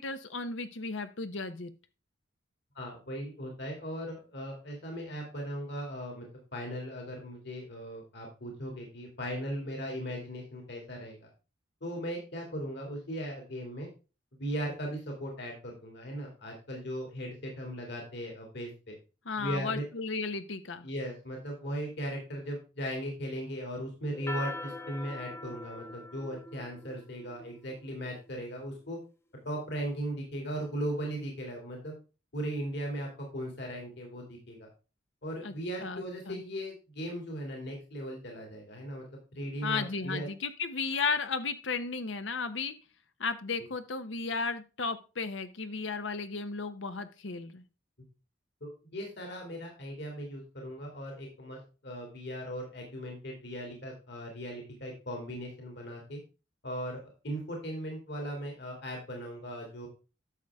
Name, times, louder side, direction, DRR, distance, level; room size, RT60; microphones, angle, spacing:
voice 1, 0.0-1.7 19.2-20.9 35.4-35.5 35.8-36.4 39.6-42.7 43.2-47.6, left 4 dB, 90° left, 10 dB, 1.0 m, -34 dB
voice 2, 2.7-11.3 11.8-13.9 14.4-19.0 19.4-19.8 20.8-29.0 29.4-32.0 32.3-34.7 35.2-40.3 48.6-56.2 56.6-59.9, equal, 65° left, 1 dB, 2.7 m, -38 dB
sound 1, 24.1-28.9, left 2 dB, 15° left, 0.7 m, -43 dB
11.0 x 6.7 x 3.6 m, 0.33 s
head